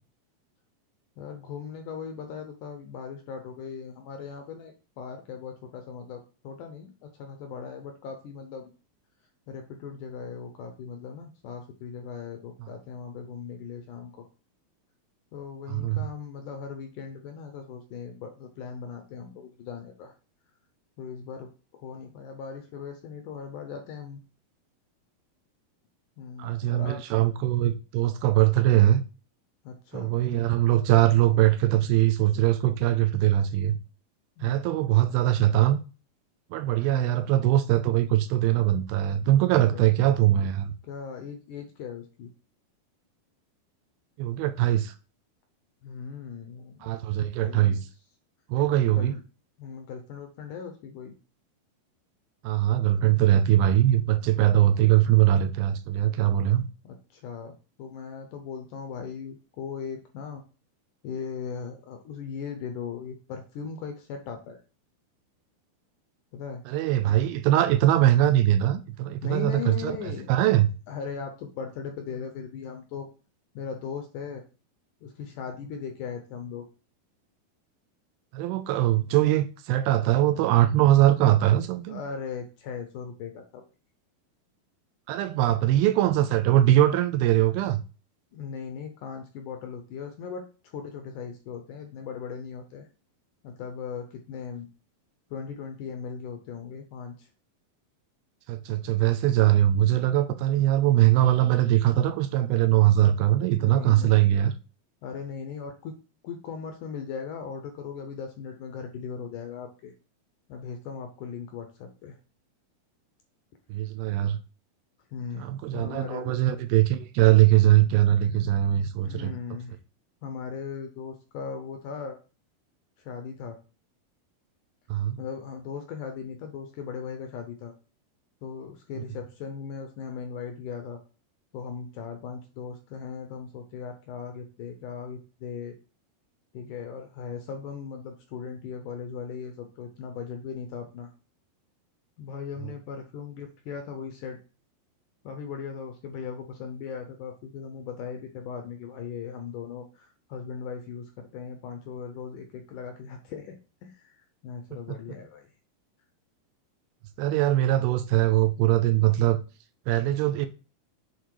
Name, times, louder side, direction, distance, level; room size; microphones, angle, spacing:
voice 1, 1.2-8.7 9.5-14.3 15.3-20.1 21.0-24.2 26.2-27.0 29.6-30.1 34.4-34.6 36.9-37.2 39.7-39.9 40.8-42.3 45.8-46.9 47.4-47.8 48.7-49.2 49.6-51.1 56.8-60.4 61.0-64.6 66.3-66.6 69.2-70.3 70.9-73.1 73.6-74.4 75.0-76.7 81.9-83.6 85.5-85.7 88.3-92.9 93.4-94.7 95.3-97.3 101.8-102.2 103.6-104.2 105.0-106.0 106.2-109.9 110.5-112.2 115.1-115.5 115.7-116.3 119.0-119.8 120.2-122.2 123.0-123.6 125.2-127.7 128.4-131.0 131.5-135.8 136.5-141.1 142.2-144.4 145.2-153.6 153.8-155.5, left 6 dB, 75° left, 2.0 m, -38 dB
voice 2, 15.7-16.0 26.4-29.0 29.9-33.8 34.4-35.8 36.5-40.7 44.2-44.9 46.8-47.8 48.5-49.2 52.4-56.6 66.7-70.0 70.3-70.7 78.3-82.0 85.1-87.8 98.5-104.5 113.7-114.4 115.3-119.3 124.9-125.2 142.6-142.7 154.9-155.0 157.2-159.4 159.9-160.5, right 13 dB, 80° right, 2.4 m, -22 dB
8.2 x 3.9 x 4.7 m
omnidirectional pair, 4.3 m